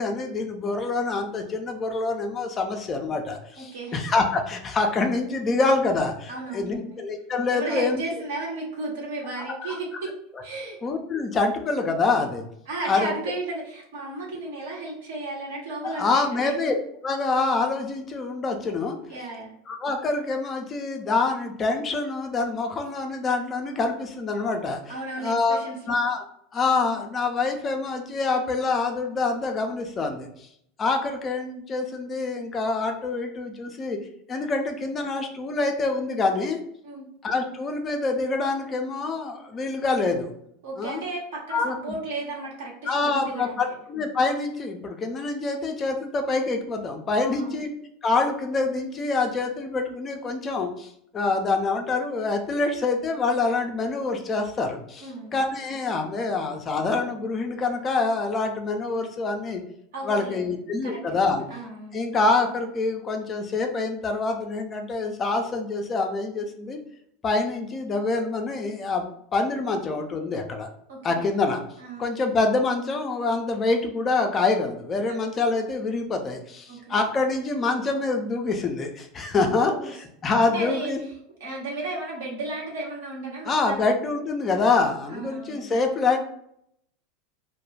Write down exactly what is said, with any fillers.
అని దీని బుర్రలోనే అంత చిన్న బుర్రలోనేమో సమస్య అనమాట. ఓకే. అక్కడి నుంచి దిగాలి కదా! అవునవును. నిత్య నిత్యం లేదు ఏం మరేం చేసిందని మీ కూతురు మీ భార్యకి కూతురు చంటి పిల్ల కదా! అది. ఆ! అంటే అది అనుకుంటది. మా అమ్మకి నేనెలా హెల్ప్ చేయాలి అన్నట్టు లోపల ఆ! అనుకుంటది. మేబీ అలాగా ఆలోచించి ఉండొచ్చును. యాహ్! యాహ్! ఆఖరికేమో వచ్చి దాని టెన్షను దాని మొఖంలోని దాంట్లోని కనిపిస్తుందనమాట. అవునవును. ఆహ్, ఎక్స్‌ప్రెషన్స్‌లో. నా ఆ! నా వైఫ్ ఏమో వచ్చి ఆ పిల్ల ఆదుర్దా అంతా గమనిస్తోంది. ఆఖరికి ఏం చేసింది ఇంకా అటు ఇటు చూసి ఎందుకంటే కిందన స్టూల్ అయితే ఉంది గానీ, హ్మ్. ఆ స్టూల్ మీద దిగడానికేమో వీలుగా లేదు. ఓకే. ఆ! అంటే పక్కన ఆఖరి సపోర్ట్ లేదన్నమాట కరెక్ట్ ఆ! స్టెప్స్ ప దిగడానికి. పట్టుకుని పైనుంచి ఇప్పుడు కింద నుంచి అయితే చేతులతో పైకెక్కిపోతాం. పైనుంచి అవునవును. కాళ్ళు కిందకి దించి ఆ చేతులు పెట్టుకొని కొంచెం ఆహ్, దాన్నేమంటారు అథ్లెట్స్ అయితే వాళ్ళు అలాంటి మెనూవర్స్ చేస్తారు. హ్మ్. కానీ ఆమె ఆహ్, సాధారణ గృహిణి కనుక అలాంటి మెనూవర్స్ అన్నీ వాళ్ళకి అవ్వదులెండి. తెలీవు కరెక్టే. కదా! ఆ! ఆ! ఇంకా ఆఖరికి కొంచెం సేపు అయిన తర్వాతనేంటంటే సాహసం చేసి ఆమె ఏం చేసింది పైనుంచి దబేలుమని ఆ పందిరి మంచం ఒకటుంది అక్కడ. ఆ ఓకే. కిందన. ఆ! కొంచెం పెద్ద మంచం అంత వెయిట్ కూడా కాయగలదు. వేరే మంచాలైతే విరిగిపోతాయి. ఓకే. అక్కడి నుంచి మంచం మీదకి దూకేసింది. ఓహ్! ఆ అంటే అది దూకి ఆహ్, దాని మీద ఏమన్నా బెడ్ లాంటిదేమన్నా ఉండేనా? ఆ! మెత్త బెడ్ ఉంటుంది గదా! ఆ! అందు గురించి ఆ! సేఫ్ లే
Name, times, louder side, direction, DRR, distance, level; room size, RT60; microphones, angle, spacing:
voice 1, 0.0-8.0 9.6-9.7 10.8-12.4 12.9-13.1 15.8-16.7 17.0-19.0 19.7-24.8 25.2-26.2 26.5-30.3 30.8-34.0 34.3-36.6 37.2-40.3 40.8-41.0 41.5-41.7 42.9-47.7 48.0-59.6 60.1-61.4 61.9-66.8 67.2-70.7 71.0-71.6 72.0-81.0 83.5-86.2, left 3 dB, 30° left, 4 dB, 0.5 m, -26 dB
voice 2, 3.6-4.0 6.3-7.0 7.5-10.1 10.4-10.8 12.7-16.5 19.1-19.5 24.9-25.9 36.8-37.1 40.6-43.6 47.2-47.6 55.0-55.4 59.9-60.5 60.8-61.0 61.5-62.0 70.9-71.3 71.8-72.2 75.1-75.2 76.7-77.0 79.4-79.9 80.4-81.1 81.4-83.9 85.1-85.7, right 2 dB, 70° right, -2 dB, 1.0 m, -34 dB
2.3 x 2.2 x 3.1 m, 0.70 s
hypercardioid pair, 80°, 0 cm